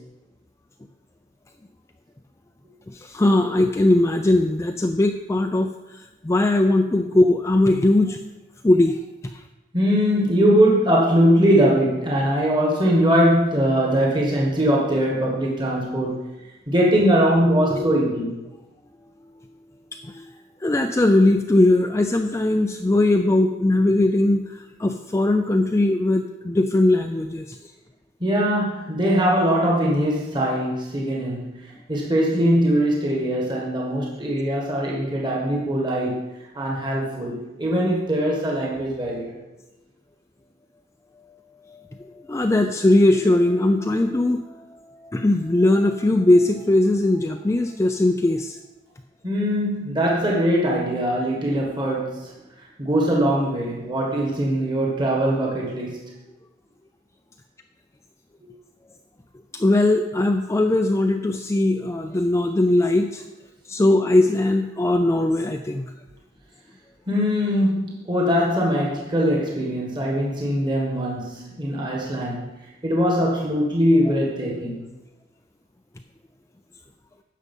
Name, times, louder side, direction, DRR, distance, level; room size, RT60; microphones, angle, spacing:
voice 1, 2.9-8.2 8.6-9.0 9.3-9.4 20.0-20.3 20.6-27.6 41.7-44.6 45.0-48.6 59.5-63.2 63.7-65.9, left 2 dB, 15° left, 5 dB, 0.4 m, -20 dB
voice 2, 9.7-16.2 16.7-18.3 28.2-31.6 31.9-36.2 36.5-39.3 49.2-52.3 52.8-56.0 67.1-72.5 72.8-74.8, equal, 25° right, -3 dB, 1.5 m, -21 dB
9.9 x 6.6 x 5.5 m, 1.1 s
head